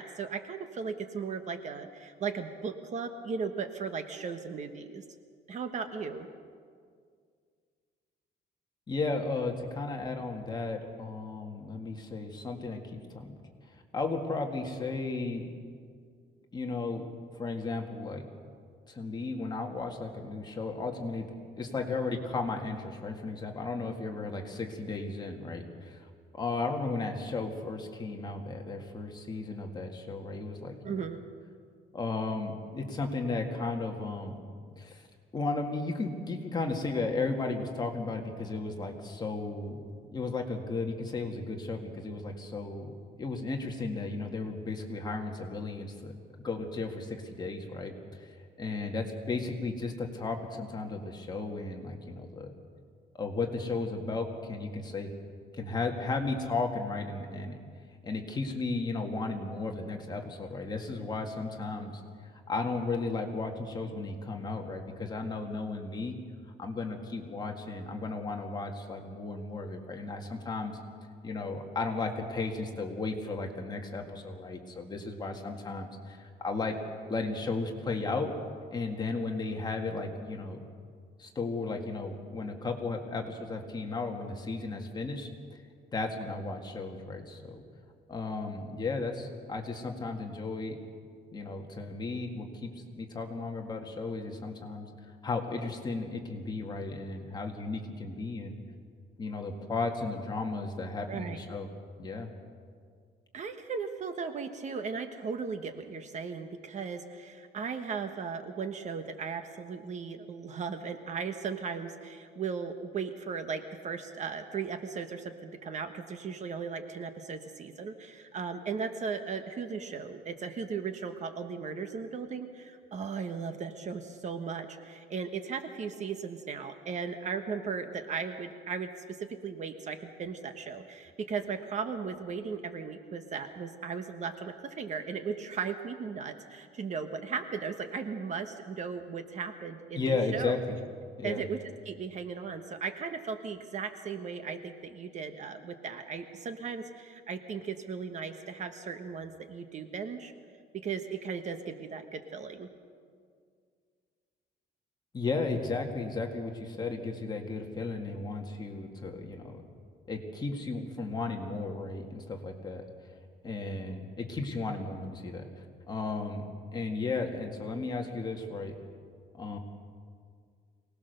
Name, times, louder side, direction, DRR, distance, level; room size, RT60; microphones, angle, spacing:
voice 1, 0.0-5.0 5.5-6.3 30.8-31.2 101.1-101.6 103.3-140.6 141.2-141.6 141.8-150.3 150.7-152.7, right 5 dB, 40° right, 8 dB, 1.2 m, -37 dB
voice 2, 8.9-13.4 13.9-15.5 16.5-17.1 17.3-18.2 18.9-21.3 21.6-26.1 26.3-30.8 31.9-34.4 34.8-35.1 35.3-46.1 46.4-52.5 53.2-55.1 55.5-57.6 58.0-62.0 62.5-66.2 66.6-70.8 71.2-76.8 77.1-78.3 78.7-80.6 81.2-85.3 85.9-87.6 88.1-90.8 91.3-94.9 95.2-98.6 99.2-101.7 102.0-102.3 139.9-140.8 141.2-141.4 155.1-159.7 160.1-162.9 163.4-168.8 169.3-169.6, left 3 dB, 25° left, 2 dB, 2.0 m, -34 dB
24.0 x 18.5 x 6.7 m, 2.1 s
cardioid pair, 165°, 18 cm